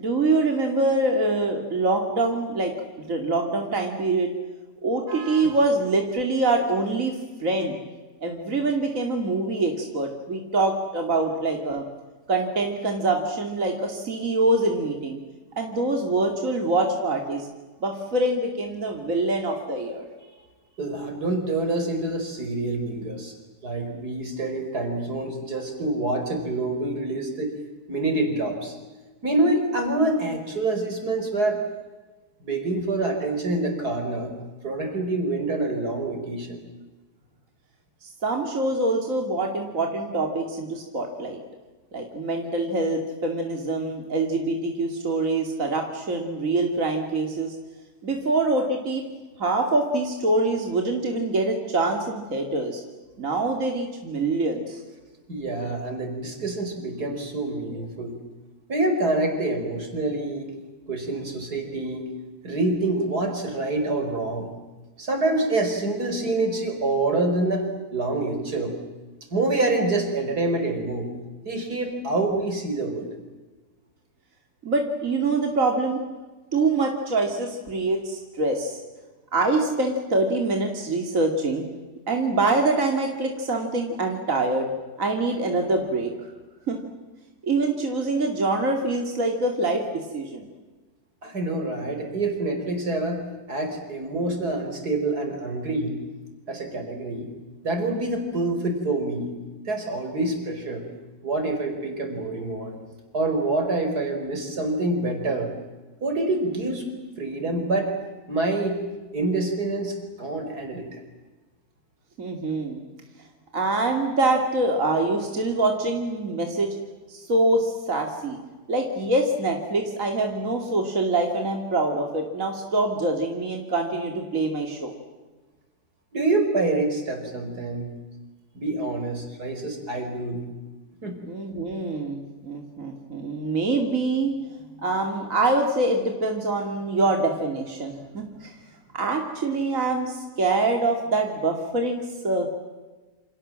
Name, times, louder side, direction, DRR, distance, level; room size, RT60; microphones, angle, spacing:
voice 1, 0.0-2.7 3.0-4.3 4.8-7.8 8.2-11.8 12.3-15.2 15.6-17.5 17.8-20.0 38.0-41.4 41.9-47.5 48.0-49.0 49.4-52.8 53.2-54.8 74.6-76.0 76.5-78.8 79.3-81.7 82.1-84.7 85.0-86.1 86.7-86.8 87.4-90.5 112.2-112.8 113.5-116.7 117.1-118.4 118.7-124.9 131.3-134.3 134.8-138.5 138.9-142.5, right 2 dB, 55° right, 3 dB, 2.9 m, -25 dB
voice 2, 20.8-23.3 23.6-27.5 27.9-28.8 29.2-31.6 32.4-34.3 34.6-36.6 55.3-58.2 58.7-60.5 60.9-62.0 62.4-64.5 65.0-68.8 69.3-71.1 71.4-73.1 91.2-96.0 96.5-97.3 97.6-99.3 99.6-100.8 101.2-102.8 103.1-105.5 106.0-106.9 107.2-108.0 108.3-108.8 109.1-111.0 126.1-127.9 128.5-130.4 131.0-131.2, right 2 dB, 85° right, 5 dB, 5.1 m, -26 dB
28.5 x 27.5 x 7.6 m, 1.2 s
omnidirectional pair, 1.6 m